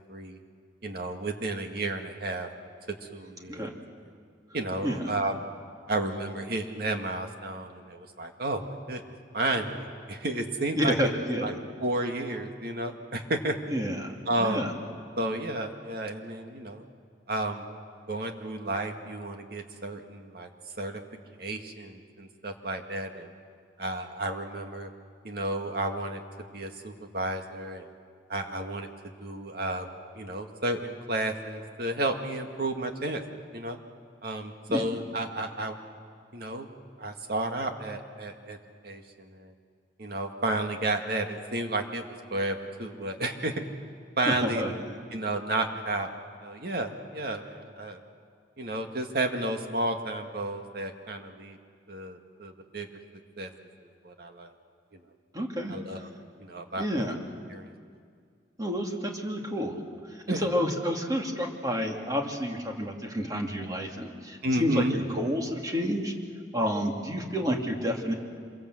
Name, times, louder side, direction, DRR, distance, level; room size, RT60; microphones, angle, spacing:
voice 1, 0.1-0.4 0.8-2.5 3.1-3.8 4.5-5.4 5.9-9.0 9.3-11.0 11.4-11.5 11.8-13.6 14.3-14.6 15.2-16.8 17.3-17.6 18.1-20.5 20.8-21.0 21.4-23.3 23.8-24.9 25.2-26.2 26.5-27.9 28.3-28.9 29.2-33.8 34.2-35.8 36.3-36.7 37.0-38.6 38.8-39.5 40.0-43.6 44.2-44.6 45.1-46.1 46.4-48.0 48.6-51.6 51.9-52.9 53.4-53.5 54.0-54.5 54.9-55.0 55.7-56.1 56.4-57.1 57.5-57.7 60.3-60.4 64.4-65.0 65.4-65.5, right 1 dB, 55° right, 5 dB, 2.0 m, -32 dB
voice 2, 10.8-11.5 13.7-14.1 14.4-14.7 34.7-34.8 44.3-44.7 55.3-56.0 56.8-57.2 58.6-59.8 60.3-66.1 66.5-68.1, equal, 20° right, 1 dB, 2.6 m, -29 dB
26.5 x 23.5 x 7.9 m, 2.1 s
head